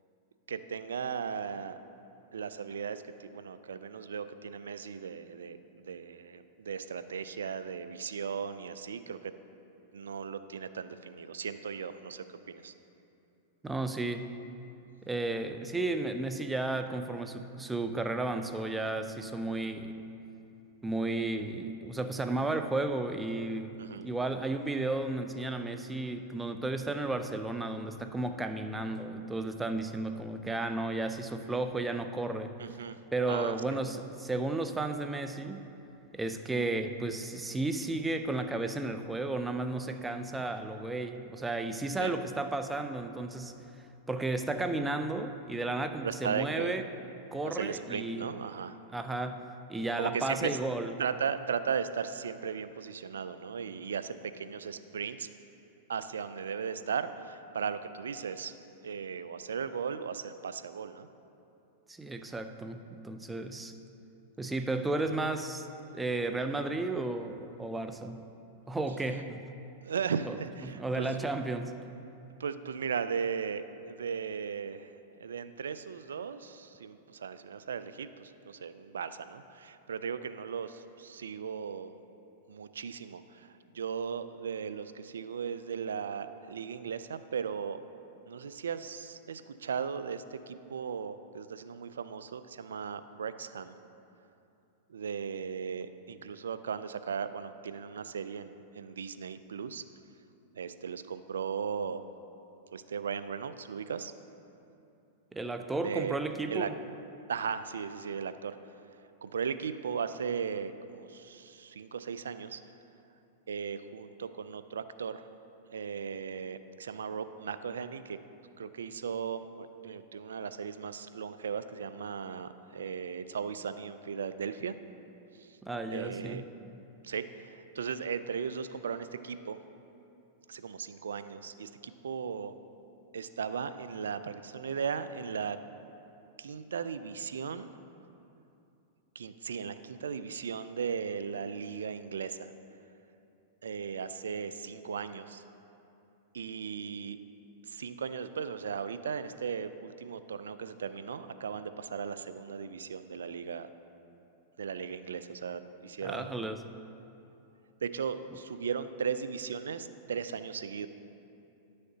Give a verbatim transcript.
Que tenga las habilidades que ti bueno, que al menos veo que tiene Messi de de de de estrategia, de visión y así, creo que no lo tiene tan definido, siento yo, no sé qué opines. No, sí. Eh, sí, Me- Messi ya conforme su, su carrera avanzó, ya se hizo muy, muy, o sea, pues armaba el juego y Ujú. igual hay un video donde enseñan a Messi, donde todavía está en el Barcelona, donde está como caminando y todos le estaban diciendo como que, ah, no, ya se hizo flojo, ya no corre. Ujú. Ah, Pero bueno, s- sí. según los fans de Messi, es que pues sí sigue con la cabeza en el juego, nada más no se cansa a lo güey, o sea, y sí sabe lo que está pasando, entonces, porque está caminando y de la nada como que se Está de que mueve, es el corre sprint, ¿no? y, Ajá. ajá, y ya Como la que pasa siempre y s gol. trata trata de estar siempre bien posicionado, ¿no? Y y hace pequeños sprints hacia donde debe de estar para lo que tú dices, eh, o hacer el gol o hacer pase a gol, ¿no? Sí, exacto. Entonces, pues sí, pero tú eres más eh, Real Madrid o, o Barça. ¿O qué? O, o de la Pues mi Champions. pues pues mira, de de de entre esos dos, si, m- o sea, si me vas a elegir, pues, no sé, Barça, ¿no? Pero te digo que no los sigo muchísimo. Yo de los que sigo es de la liga inglesa, pero no sé si has escuchado de este equipo que se está haciendo muy famoso, que se llama Wrexham. De incluso acaban de sacar, bueno, tienen una serie en en Disney Plus, este, los compró, este, Ryan Reynolds, ¿lo ubicas? El actor compró De el el ac equipo. ajá, sí, sí, sí, el actor. Compró el equipo hace como cinco o seis años, eh, junto con otro actor, eh, que se llama Rob McElhenney, que creo que hizo, o tiene tiene una de las series más longevas que se llama, eh, It's Always Sunny in Philadelphia. Ah, ya, Eh, sí. sí. Entonces, entre ellos dos compraron este equipo hace como cinco años, y este equipo estaba en la, para que te des una idea, en la quinta división, quin sí, en la quinta división de la liga inglesa, eh, hace cinco años. Y cinco años después, o sea, ahorita en este último torneo que se terminó, acaban de pasar a la segunda división de la liga de la liga inglesa. O sea, hicieron, Ájales. de hecho, subieron tres divisiones tres años seguidos.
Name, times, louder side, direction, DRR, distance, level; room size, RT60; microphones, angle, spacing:
voice 1, 0.5-1.8 2.3-9.3 9.9-12.7 23.8-24.1 32.6-33.0 33.3-33.6 42.0-42.1 46.0-46.8 47.4-48.8 50.0-50.6 51.0-55.3 55.9-58.6 58.8-61.1 69.8-71.1 72.4-74.9 75.2-82.0 82.5-87.8 88.3-93.7 94.9-99.8 100.6-102.0 102.7-104.1 105.8-106.2 106.5-106.7 107.3-108.6 109.2-112.6 113.5-115.3 115.7-118.2 118.6-124.7 125.4-125.6 125.9-126.4 127.0-129.6 130.5-132.6 133.1-135.6 136.4-137.7 139.2-142.5 143.6-145.4 146.3-147.2 147.7-153.7 154.6-156.3 157.8-160.9, right 6 dB, 85° right, 12 dB, 0.3 m, -37 dB
voice 2, 13.6-14.3 15.1-20.0 20.8-23.8 24.0-32.5 33.1-35.7 36.1-43.5 44.1-46.9 47.3-48.3 48.9-50.9 61.9-63.7 64.4-65.6 65.9-68.2 68.7-69.4 70.3-70.4 70.6-71.7 105.3-106.7 125.6-126.5 156.0-156.6, right 2 dB, 10° right, 7 dB, 0.4 m, -33 dB
10.5 x 6.4 x 2.8 m, 2.8 s
hypercardioid pair, 115°, 0 cm